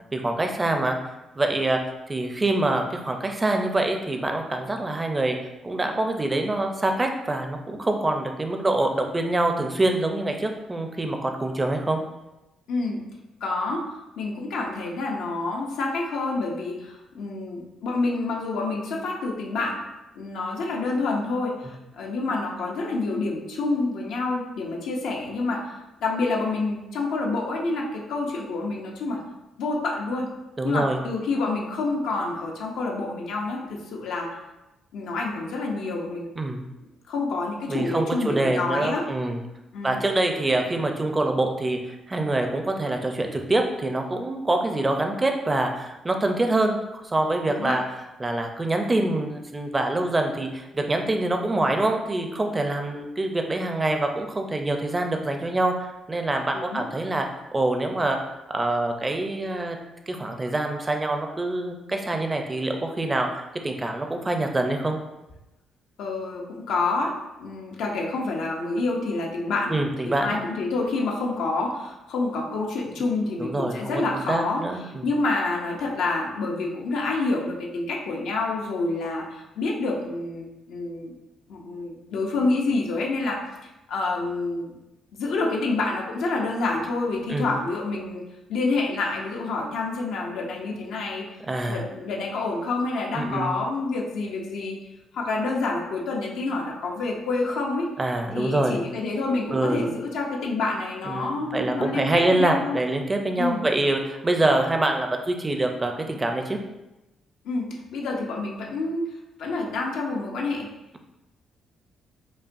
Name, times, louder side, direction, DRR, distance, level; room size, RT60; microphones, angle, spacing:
voice 1, 0.1-0.9 1.4-1.8 2.1-5.4 5.6-12.0 30.6-31.0 36.4-36.7 37.7-39.4 39.8-47.8 48.2-57.3 57.5-58.2 58.5-59.8 60.1-65.0 69.7-70.4 73.4-75.1 87.3-87.5 91.5-91.8 93.1-93.5 98.0-98.8 99.5-99.9 101.1-106.6, right 2 dB, 20° right, 4 dB, 0.5 m, -25 dB
voice 2, 12.7-13.0 13.4-13.8 14.2-19.9 20.2-29.2 29.6-30.3 30.6-34.3 34.9-36.3 37.1-39.0 39.7-40.0 47.4-47.8 56.5-56.8 66.0-67.1 67.4-81.1 81.5-83.4 83.9-84.7 85.1-88.2 88.5-91.3 91.7-94.8 95.1-97.9 98.3-102.8 103.4-103.6 107.4-109.0 109.4-110.7, left 3 dB, 80° left, -1 dB, 0.6 m, -28 dB
5.3 x 2.2 x 2.6 m, 0.97 s
cardioid pair, 90°, 0 cm